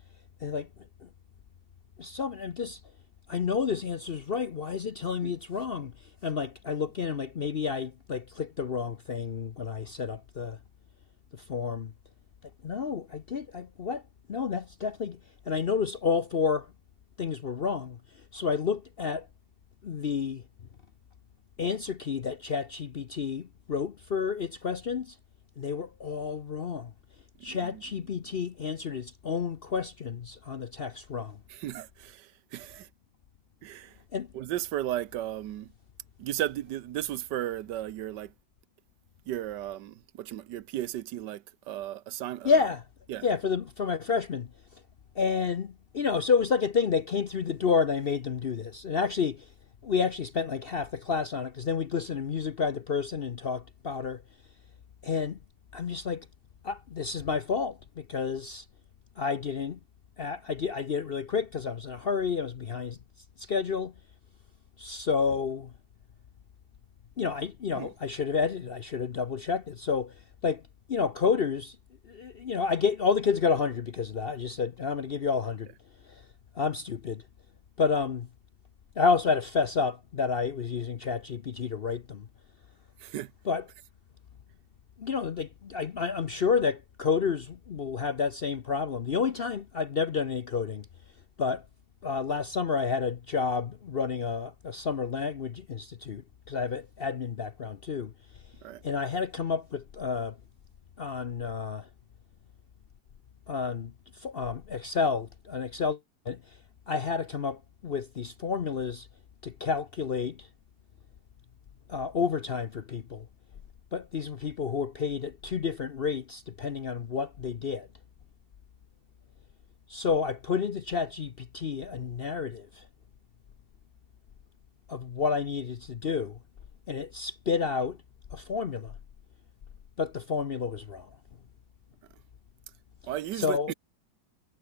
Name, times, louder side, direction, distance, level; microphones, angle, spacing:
voice 1, 2.0-2.8 3.3-10.6 11.3-11.9 12.6-14.0 14.3-15.2 15.5-16.7 17.2-19.3 19.8-20.4 21.6-25.2 25.6-26.9 27.4-31.4 34.1-34.3 42.4-42.8 43.2-44.5 45.1-49.5 49.8-54.2 55.0-55.4 55.7-56.3 56.6-58.7 59.2-59.8 60.2-63.0 63.4-63.9 64.8-65.7 67.2-70.6 70.9-71.8 72.0-75.7 76.0-76.2 76.5-77.2 77.8-78.3 79.0-82.3 83.4-83.7 85.0-90.9 91.4-91.7 92.0-98.1 98.8-100.4 101.0-101.9 103.5-106.0 106.3-106.6 106.9-109.1 109.4-110.5 111.9-113.3 113.9-117.9 119.9-122.9 124.9-126.4 126.9-128.0 128.3-128.9 130.0-131.2 133.3-133.7, left 5 dB, 50° left, 0.7 m, -30 dB
voice 2, 27.4-27.8 31.5-32.9 33.6-33.9 34.3-35.7 36.2-38.3 39.3-42.5 43.1-43.3 67.8-67.9 83.0-83.3 98.6-98.8 133.1-133.7, right 13 dB, 90° right, 1.4 m, -35 dB
omnidirectional pair, 1.8 m